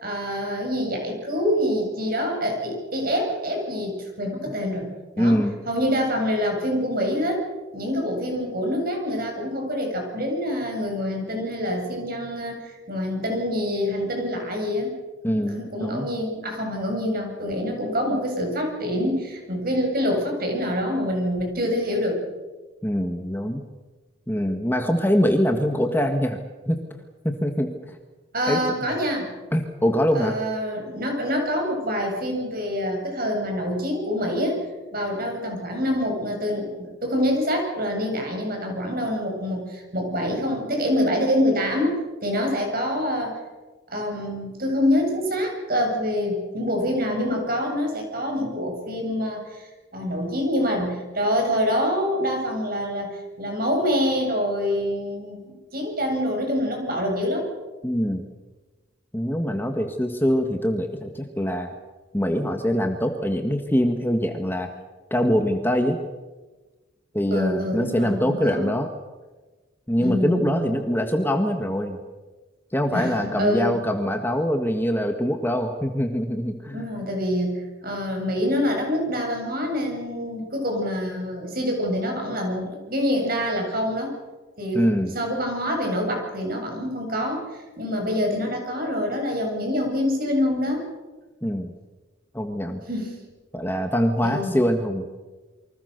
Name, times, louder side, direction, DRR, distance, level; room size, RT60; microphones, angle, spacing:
voice 1, 0.0-4.9 5.2-7.4 7.7-14.9 15.3-22.2 28.3-29.3 30.1-34.6 34.9-43.4 43.9-57.5 67.3-68.7 70.0-70.6 72.9-73.8 76.7-84.1 84.6-90.9 92.9-93.2 94.2-94.6, equal, 45° right, 2 dB, 7.6 m, -26 dB
voice 2, 5.2-5.6 15.2-16.1 22.8-23.6 24.3-26.4 26.7-26.8 27.2-27.7 28.5-28.6 29.5-30.4 57.8-58.3 59.1-61.7 62.1-64.7 65.1-66.0 67.1-68.9 69.9-72.0 72.7-76.9 84.7-85.1 91.4-91.7 92.3-92.8 93.5-95.1, equal, 10° left, 5 dB, 1.6 m, -23 dB
28.5 x 24.5 x 6.7 m, 1.2 s
head